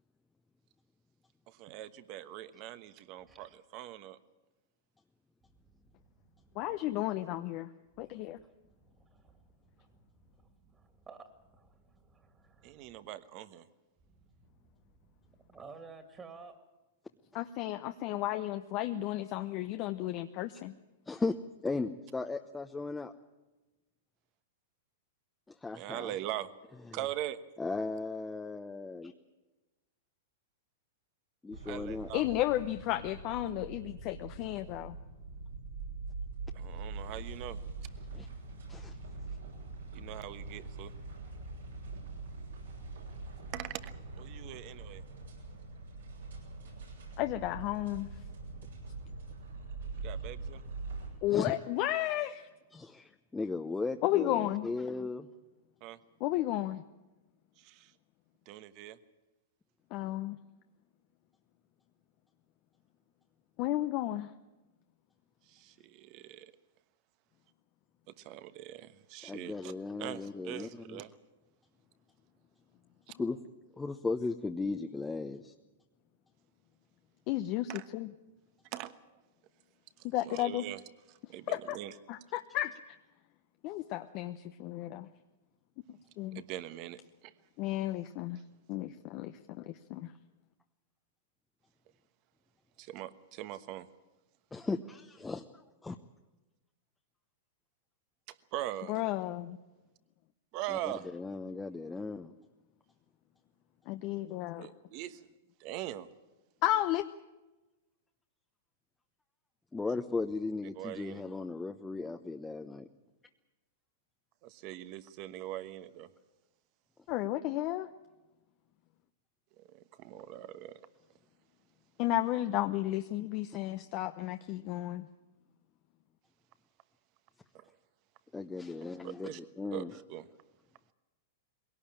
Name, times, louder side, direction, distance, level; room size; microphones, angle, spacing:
voice 1, 1.5-4.2 12.6-13.6 25.7-26.5 26.9-27.4 31.7-32.3 36.5-37.6 39.9-40.9 43.5-45.0 50.0-50.6 55.8-56.0 57.6-57.9 58.5-59.0 65.5-66.5 68.2-69.7 70.0-71.1 77.7-77.8 78.7-79.0 80.2-80.8 81.1-81.9 86.3-87.3 92.8-93.9 98.5-99.0 100.5-101.1 104.6-105.2 105.6-106.1 110.7-111.4 114.4-116.1 119.7-120.8 127.5-127.6 128.9-129.4 129.7-129.8 130.1-130.2, right 14 dB, 45° right, 1.2 m, -42 dB
voice 2, 6.6-7.7 8.0-8.4 17.3-20.7 32.1-35.0 47.2-48.1 51.2-52.5 54.0-54.7 56.2-56.8 59.9-60.4 63.6-64.3 77.3-78.1 80.0-80.6 81.5-81.8 82.1-82.7 83.6-85.1 86.2-86.4 87.6-88.4 88.7-90.1 98.9-99.6 103.9-104.7 106.6-107.1 117.1-117.9 122.0-125.1, left 14 dB, 45° left, 0.8 m, -33 dB
voice 3, 8.7-9.5 9.8-12.9 14.1-14.6 15.1-16.6, right 4 dB, 20° right, 2.4 m, -54 dB
voice 4, 21.1-21.4 21.6-23.1 25.6-26.1 26.9-27.0 27.6-29.1 31.4-32.1 38.1-38.3 38.7-38.9 51.3-51.5 52.7-55.3 69.2-71.0 73.2-73.4 73.8-75.5 94.5-95.4 95.8-96.0 100.7-102.3 109.7-112.9 128.3-129.9, left 3 dB, 10° left, 0.9 m, -36 dB
sound 1, 31.5-51.1, right 3 dB, 85° right, 7.9 m, -43 dB
21.0 x 18.0 x 8.8 m
hypercardioid pair, 115°, 0 cm